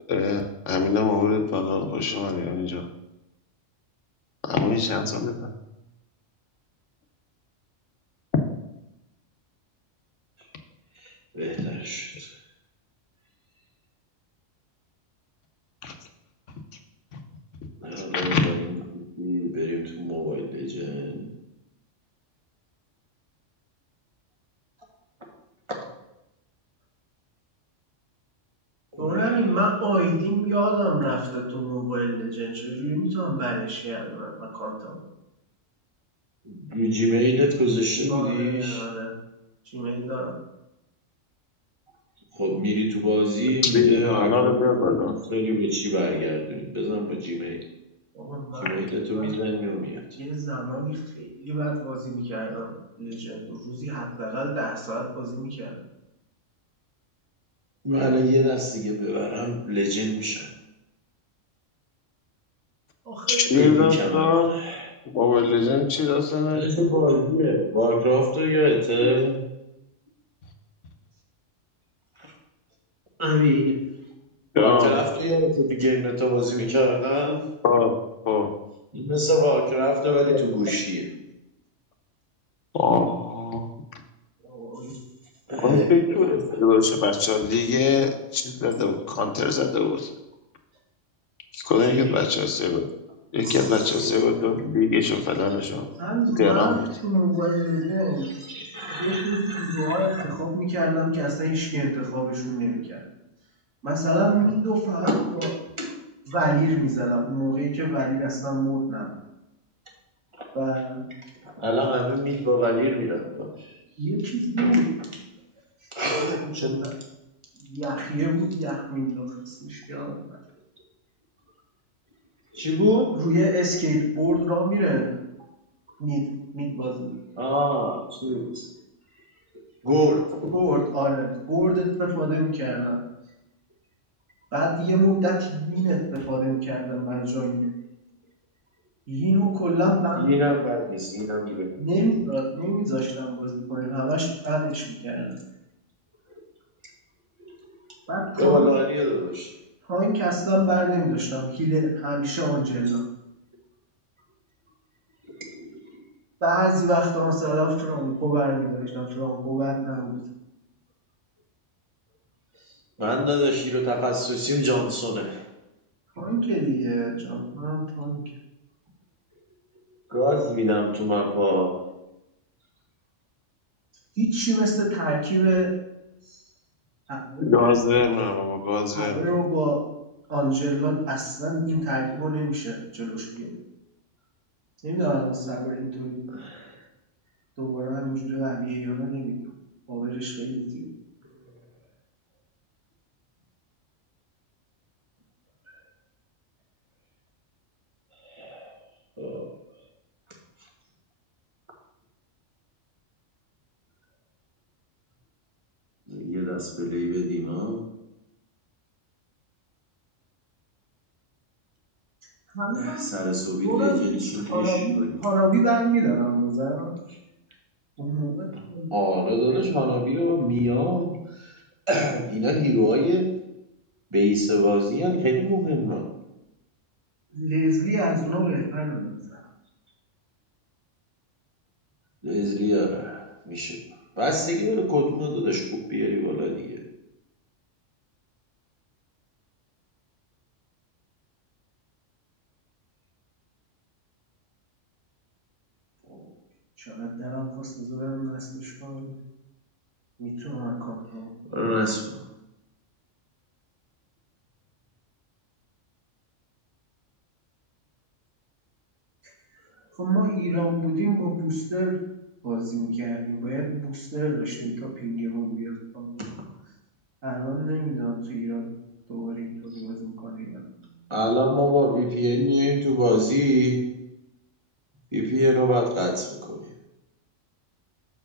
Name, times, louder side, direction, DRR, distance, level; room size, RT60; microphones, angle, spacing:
voice 1, 0.1-2.9 4.4-5.5 15.8-15.9 17.1-17.2 18.1-18.5 43.7-45.2 63.3-64.6 65.1-66.6 74.5-74.9 77.6-77.9 78.3-78.5 80.3-80.4 82.7-83.7 85.6-90.1 91.5-92.9 93.3-95.9 96.4-96.8 177.5-179.3, left 5 dB, 70° left, 6 dB, 1.2 m, -22 dB
voice 2, 11.0-12.3 17.8-21.3 28.9-29.5 36.4-38.9 42.3-44.5 44.8-45.0 45.3-47.6 48.6-50.0 57.8-60.5 63.6-64.9 66.5-69.4 72.2-72.3 73.2-73.7 74.5-77.4 78.9-81.1 85.5-86.3 91.9-92.1 93.4-94.1 98.2-100.3 105.0-105.5 105.8-106.0 111.4-113.7 114.6-114.8 115.9-116.9 122.5-123.2 127.4-128.7 129.8-130.5 140.1-141.7 141.9-142.1 147.4-147.5 148.3-149.5 155.4-156.0 163.0-165.4 166.2-166.3 167.5-167.6 170.1-171.8 186.3-186.8 198.2-198.8 199.2-199.4 206.1-207.9 212.7-215.2 218.9-221.5 221.9-223.3 224.1-226.0 232.2-233.8 234.2-236.8 251.5-252.2 266.2-266.3 269.7-269.8 271.1-273.8 275.1-276.6, equal, 25° right, 0 dB, 1.5 m, -24 dB
voice 3, 29.0-35.0 38.1-39.1 39.7-40.3 48.1-48.8 49.1-49.3 50.1-55.8 63.1-63.4 84.4-84.9 96.0-98.3 98.9-103.0 103.8-105.5 106.3-109.1 110.5-111.0 114.0-114.9 116.1-116.9 117.6-120.3 123.1-125.1 126.0-126.2 126.5-127.1 130.5-133.0 134.5-137.7 139.1-140.7 141.8-145.4 148.1-148.7 149.9-153.1 156.4-160.1 166.2-168.2 174.2-175.7 177.1-177.5 178.9-179.8 180.3-183.5 184.8-186.2 187.6-189.3 189.9-190.9 212.5-213.1 213.6-214.2 214.5-216.9 218.0-218.9 227.3-229.4 246.1-246.2 246.9-249.1 250.2-251.5 260.0-262.0 262.4-266.2 267.2-268.7 269.1-270.6, right 1 dB, 85° right, -2 dB, 2.3 m, -26 dB
6.7 x 4.6 x 6.5 m, 0.89 s
omnidirectional pair, 1.3 m